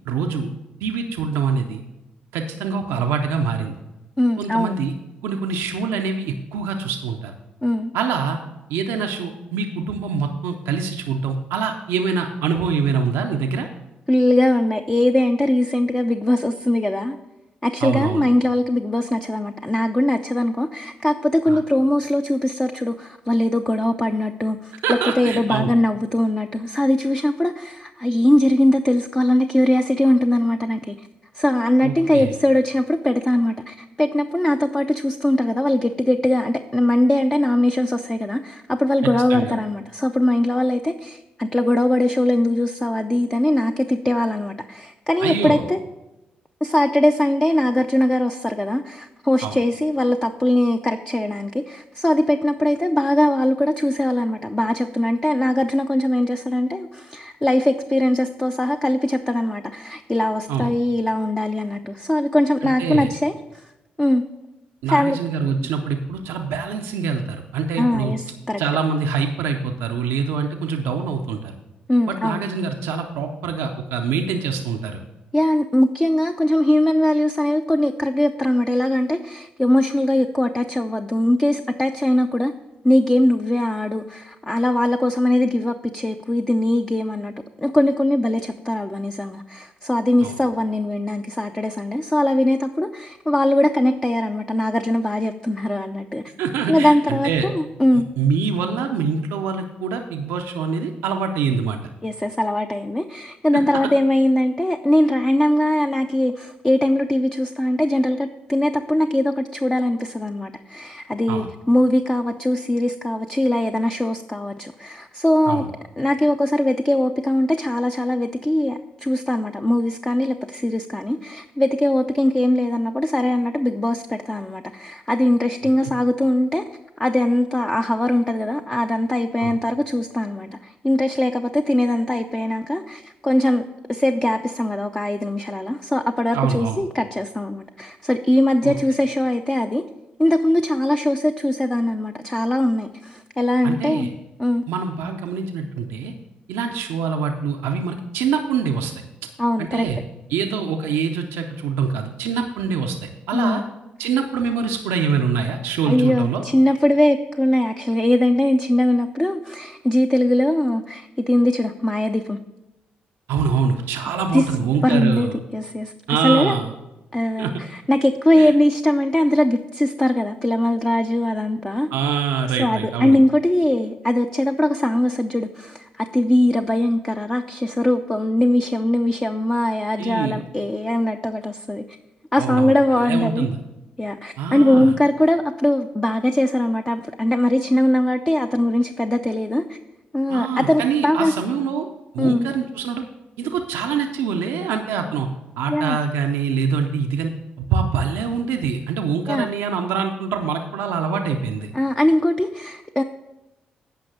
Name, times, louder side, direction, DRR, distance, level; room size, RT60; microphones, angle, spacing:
voice 1, 0.1-0.5 0.8-1.8 2.3-3.7 4.4-4.9 5.2-7.3 7.9-8.4 8.7-13.7 17.8-18.2 21.5-21.6 24.8-25.7 31.8-32.3 39.3-39.5 45.2-45.6 49.4-49.6 60.5-60.7 62.6-63.1 64.8-68.1 68.6-71.5 72.1-75.0 90.2-90.3 96.4-97.5 98.2-101.8 111.3-111.5 115.5-115.7 125.8-125.9 129.4-129.6 136.3-136.8 138.6-138.7 143.6-144.1 144.7-146.1 146.5-148.9 149.6-150.0 150.3-153.6 154.0-156.4 163.3-165.4 166.1-166.7 167.4-167.5 168.4-168.5 171.9-173.2 180.0-180.4 182.4-182.7 183.0-183.6 184.4-184.9 190.3-191.9 192.1-193.0 193.4-195.3 195.6-197.3 197.6-201.7, right 6 dB, 85° right, 4 dB, 0.5 m, -24 dB
voice 2, 4.2-4.8 7.6-7.9 14.1-17.2 17.6-31.1 31.4-45.8 46.6-63.3 64.0-64.2 64.9-65.2 65.6-65.7 67.8-68.6 71.9-72.4 75.3-82.5 82.8-87.3 87.6-96.2 96.7-98.1 102.0-115.6 116.0-126.6 127.0-133.6 133.9-139.8 140.2-144.1 144.4-144.6 149.4-149.9 153.3-153.6 155.9-162.4 164.3-166.6 167.1-171.9 172.6-181.8 182.3-183.5 184.0-189.8 190.1-191.3 192.2-192.5 195.7-196.0 199.3-199.5 201.7-203.0, left 1 dB, 15° left, 6 dB, 0.5 m, -20 dB
9.0 x 5.3 x 6.4 m, 0.98 s
supercardioid pair, 50°, 4 cm